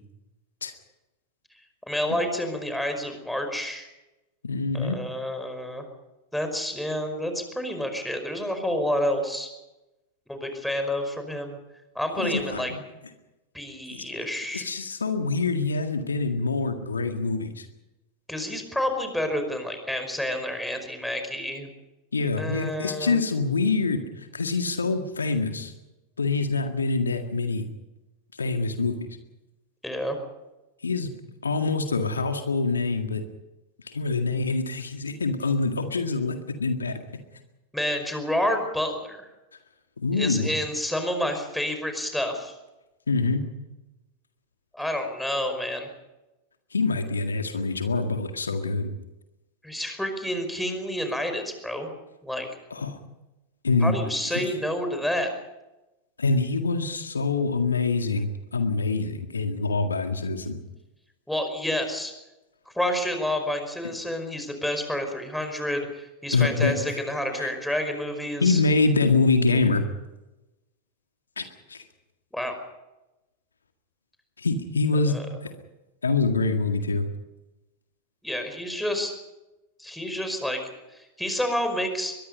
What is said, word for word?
I mean, I liked him in the Ides of March. Mm-hmm. Uh, that's yeah, that's pretty much it. There's not a whole lot else I'm a big fan of from him. I'm putting him in like B-ish. It's just so weird he hasn't been in more great movies. Because he's probably better than like Adam Sandler, Anthony Mackie. Yeah, uh, it's just weird because he's so famous, but he's not been in that many famous movies. Yeah. He's almost a household name, but can't really name anything he's in other than Ocean's Eleven and Batman. Man, Gerard Butler Ooh. is in some of my favorite stuff. Mm-hmm. I don't know, man. He might be an answer for me. Gerard Butler is so good. He's freaking King Leonidas, bro. Like, oh, how do you say no to that? And he was so amazing, amazing in Law Abiding Citizen. Well, yes. Crushed it, Law Abiding Citizen. He's the best part of three hundred. He's fantastic in the How to Train Your Dragon movies. He made that movie Gamer. Wow. He he was uh, that was a great movie too. Yeah, he's just he's just like he somehow makes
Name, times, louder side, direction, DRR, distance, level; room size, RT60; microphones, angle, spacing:
voice 1, 1.9-3.9 4.7-5.8 6.3-9.5 10.3-11.6 12.0-12.7 13.5-14.7 18.3-21.7 22.4-23.2 29.8-30.2 37.7-39.3 40.1-42.5 44.7-45.9 49.6-51.9 52.2-52.5 53.8-55.3 61.3-62.1 62.8-68.6 72.3-72.6 75.1-75.2 78.2-79.1 79.8-82.1, left 1 dB, 5° left, 6 dB, 5.3 m, -29 dB
voice 2, 4.4-5.0 12.2-12.8 13.9-14.1 14.5-17.7 22.1-25.7 26.2-27.7 28.4-28.9 30.8-31.1 31.4-33.2 33.9-37.0 40.0-40.5 43.1-43.4 46.7-48.9 52.7-53.0 53.6-53.9 56.2-60.6 66.3-67.0 67.3-67.5 68.4-69.8 71.4-71.8 74.4-75.5 76.0-77.1, left 3 dB, 80° left, 6 dB, 1.9 m, -25 dB
23.0 x 22.0 x 5.5 m, 1.0 s
figure-of-eight pair, 90°, 0 cm